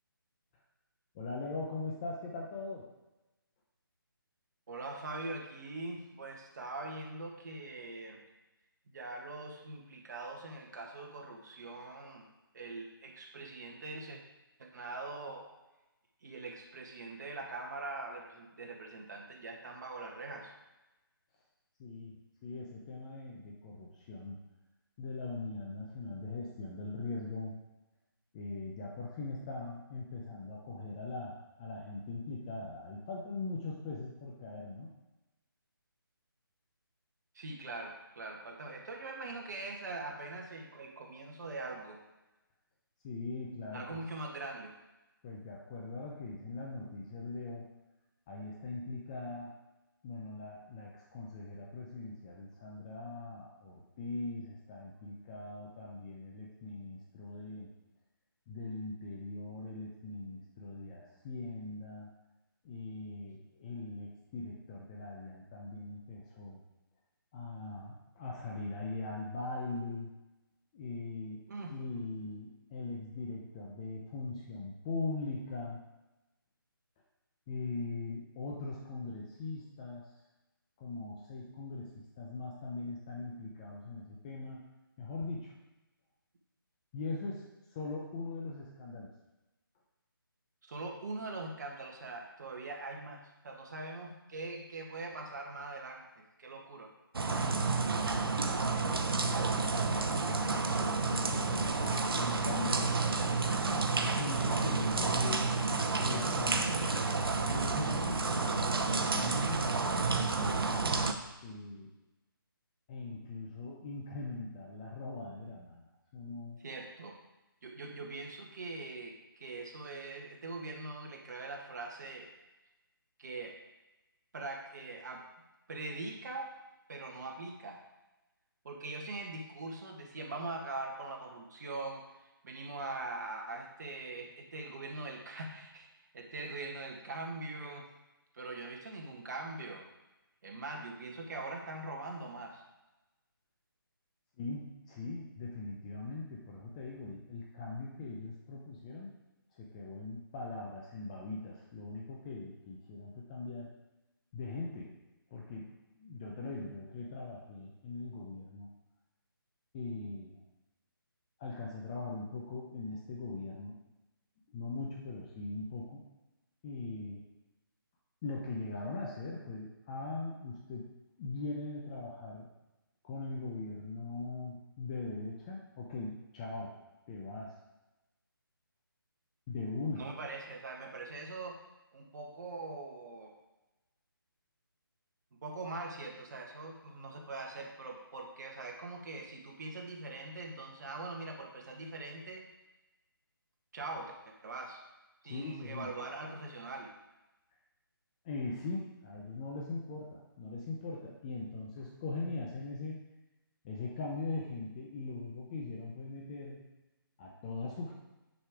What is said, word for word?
Hola Leo, ¿cómo estás? ¿Qué tal todo? Hola Fabio, aquí pues estaba viendo que ya los implicados en el caso de corrupción, el expresidente del Senado y el expresidente de la Cámara de de Representantes ya están bajo las rejas. Sí, sí, ese tema de, de corrupción de la Unidad Nacional de Gestión del Riesgo eh, ya por fin está empezando a coger a la, a la gente implicada. Ahí faltan muchos peces por caer, ¿no? Sí, claro, claro. falta- Esto yo imagino que es eh, apenas el, el comienzo de algo, Sí, claro, algo pues, mucho más grande. pues de acuerdo a lo que dicen las noticias, Leo, ahí está implicada, bueno, la, la exconsejera presidencial Sandra Ortiz, está implicado también el exministro de del Interior, el exministro de Hacienda, eh, el exdirector de la DIAN también empezó a, a salir ahí al baile, eh, Mm, el, el exdirector de Función Pública, eh, otros congresistas, como seis congresistas más también están implicados en ese tema, mejor dicho. Y eso es solo uno de los escándalos. Solo uno de los escándalos, o sea, todavía hay más. O sea, no sabemos qué, qué puede pasar más adelante. Qué locura. Entonces, imagínate estas, estas manifestaciones eh, e incluso incrementar la robadera, mano. Eso no- Cierto. Yo, yo, yo pienso que, que eso es, este gobierno le clave la frase que pra- eh, a- predica, pero no aplica. Porque ellos en el discurso decían, vamos a acabar con la corrupción, venimos a, a este, este es el gobierno del, ca- este es el gobierno del cambio, pero yo no he visto ningún cambio. Es más, yo pienso que ahora están robando más. Sí, sí, definitivamente. Por eso te digo, el, el cambio que ellos propusieron se quedó en palabras, en babitas. Lo único que, que hicieron fue cambiar de gente, porque yo te lo digo, yo que trabajé en el gobierno, eh, alcancé a trabajar un poco en este gobierno, no mucho, pero sí un poco, y lo que llegaron a hacer fue, ah, usted viene de trabajar con el gobierno de derecha, ok, chao, te vas, de No una. me parece, o sea, me parece eso un poco, un poco mal, ¿cierto? O sea, eso no se puede hacer, pero ¿por qué? O sea, es como que si tú piensas diferente, entonces, ah, bueno, mira, por pensar diferente, chao, te, te vas, Sí, sin sí, sí. evaluar al profesional. Eh, sí, a ellos no les importa, no les importa. Y entonces cogen y hacen ese, ese cambio de gente y lo único que hicieron fue meter a toda su gente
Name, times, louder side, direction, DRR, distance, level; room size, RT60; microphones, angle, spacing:
voice 1, 1.1-2.9 21.8-24.4 25.0-27.6 28.3-34.9 43.0-44.0 45.2-47.7 48.3-49.5 50.0-57.7 58.5-62.1 62.6-66.6 67.3-70.1 70.7-75.8 77.5-80.1 80.8-84.6 85.0-85.6 86.9-87.4 87.7-89.1 99.3-102.9 103.9-105.4 106.0-106.9 107.5-111.0 111.4-111.9 112.9-115.8 116.1-116.6 144.4-149.1 149.5-153.7 154.3-154.9 155.3-155.7 156.0-158.7 159.7-160.4 161.4-163.8 164.5-166.0 166.6-167.3 168.2-170.9 171.2-172.5 173.0-176.8 177.1-177.6 179.5-180.1 195.2-195.9 198.2-203.0 203.6-206.6 207.2-207.9, left 3 dB, 20° left, -2 dB, 0.7 m, -40 dB
voice 2, 4.7-8.2 8.9-12.3 12.5-14.2 14.6-15.5 16.2-20.5 37.3-42.0 43.7-44.7 71.5-71.7 90.6-96.9 116.6-117.2 117.6-122.3 123.2-123.6 124.3-125.3 125.7-126.5 126.9-127.8 128.6-137.9 138.3-139.9 140.4-142.6 179.9-181.6 181.9-183.3 185.4-192.4 193.7-194.8 195.2-196.9, right 2 dB, 50° right, 1 dB, 1.5 m, -42 dB
sound 1, 97.1-111.1, right 3 dB, 80° right, 0.8 m, -30 dB
6.6 x 5.2 x 4.9 m, 1.0 s
figure-of-eight pair, 165°, 12 cm